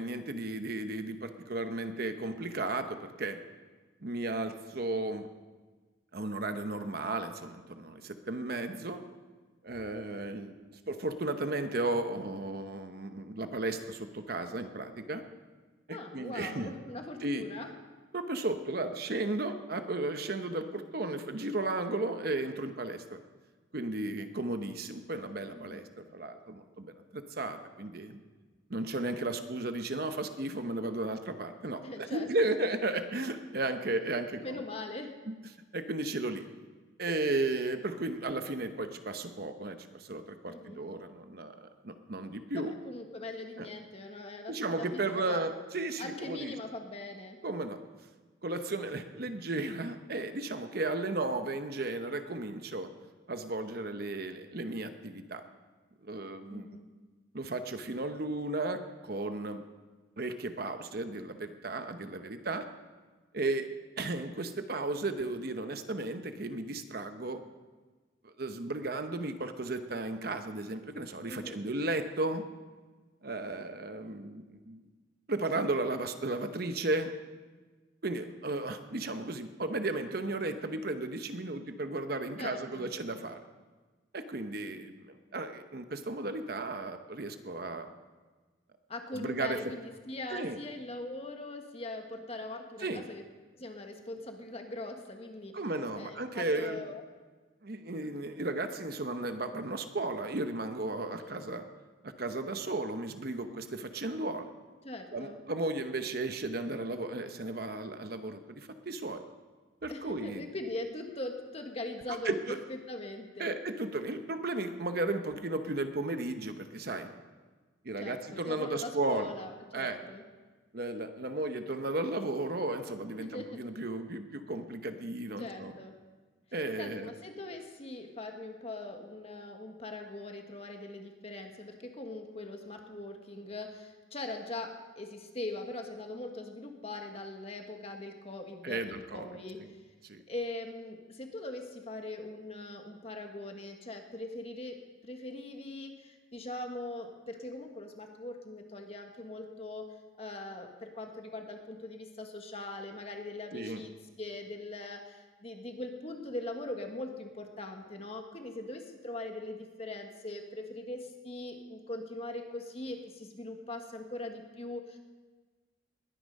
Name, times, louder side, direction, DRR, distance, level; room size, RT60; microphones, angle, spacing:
voice 1, 0.0-3.4 4.0-5.3 6.1-9.0 9.6-15.2 15.9-16.7 17.2-17.4 18.1-23.2 23.7-28.2 28.7-34.6 35.3-35.4 35.7-36.4 37.0-42.7 43.6-43.7 44.5-46.5 47.4-47.8 48.4-52.9 53.3-55.4 56.0-56.8 57.3-59.6 60.2-62.6 63.3-63.7 64.0-67.4 68.2-72.4 73.2-74.9 75.3-77.1 78.0-83.4 84.1-87.9 89.1-89.6 90.3-90.6 92.8-93.0 95.5-96.9 97.6-101.7 102.0-104.5 105.1-109.2 109.8-110.4 112.1-112.6 113.4-117.1 117.8-119.3 119.7-120.0 120.7-125.7 126.5-127.1 138.6-139.7 140.1-140.2 153.5-153.8, right 2 dB, 50° right, 8 dB, 0.9 m, -34 dB
voice 2, 15.9-17.7 25.5-25.8 31.8-32.5 34.4-35.1 40.5-40.8 42.5-45.5 46.0-47.4 56.5-56.8 71.3-71.6 82.4-82.9 88.9-93.2 93.5-95.5 96.0-97.0 101.2-101.3 104.8-105.4 109.9-113.6 118.0-120.2 123.2-123.6 125.4-125.9 126.8-139.8 140.3-144.8 145.0-153.9 154.2-165.0, left 2 dB, 30° left, 4 dB, 1.4 m, -41 dB
20.5 x 9.9 x 5.4 m, 1.3 s
head